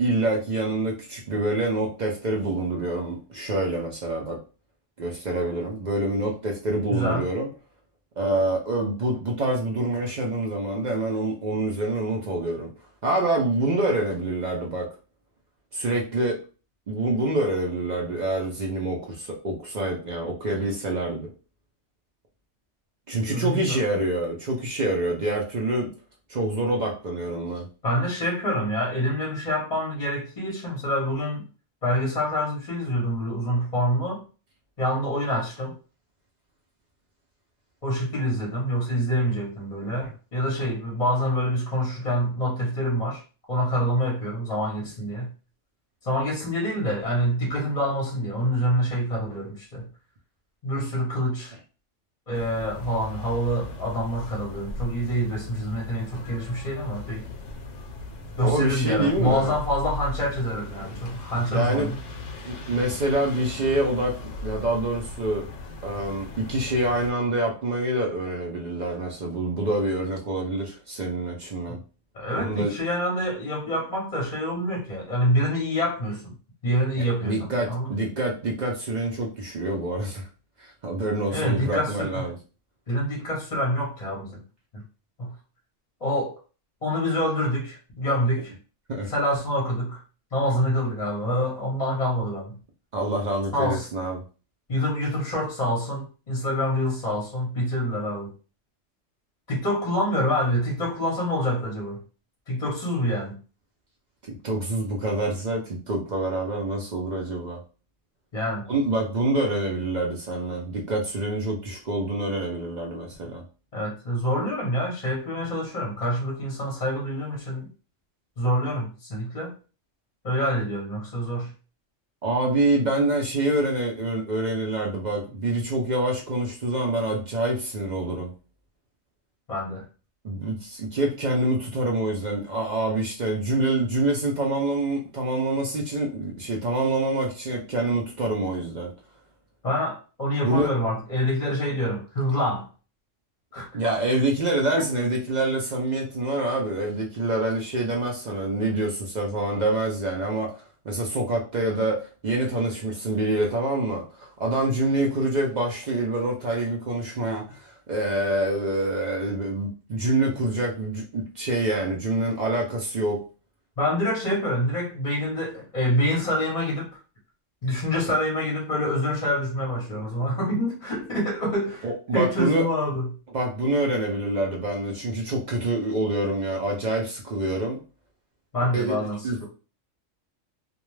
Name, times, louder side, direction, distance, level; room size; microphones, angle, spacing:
voice 1, 0.0-4.4 5.0-7.5 8.2-12.7 13.0-14.9 15.7-16.4 16.9-21.3 23.1-25.9 26.3-27.7 58.4-59.6 61.5-61.9 62.4-65.5 65.8-71.8 72.4-72.7 77.2-80.2 80.6-82.4 88.9-89.1 92.9-94.2 104.4-107.6 108.7-113.4 122.2-128.3 130.2-138.9 140.4-140.7 143.7-150.5 150.8-163.2 171.8-172.7 173.3-177.8 178.7-179.0 179.2-179.5, right 2 dB, 55° right, 0.5 m, -26 dB
voice 2, 6.9-7.3 23.1-23.8 27.8-31.5 31.8-34.2 34.8-35.8 37.8-43.2 43.5-45.3 46.0-49.9 50.6-51.5 52.3-57.3 58.4-61.9 71.7-71.8 72.1-76.3 76.6-78.0 81.3-82.3 82.9-84.4 84.7-84.8 85.2-85.3 86.0-86.4 86.8-88.5 89.1-90.0 90.3-92.6 93.5-93.9 94.7-98.3 99.5-102.0 102.5-103.4 108.3-108.7 113.7-117.7 118.4-119.5 120.2-121.5 129.5-129.8 139.6-142.7 143.5-143.8 163.8-167.0 167.6-173.1 178.5-179.5, equal, 35° left, 0.8 m, -26 dB
sound 1, 52.3-67.1, left 3 dB, 75° left, 0.9 m, -38 dB
2.4 x 2.2 x 3.1 m
omnidirectional pair, 1.3 m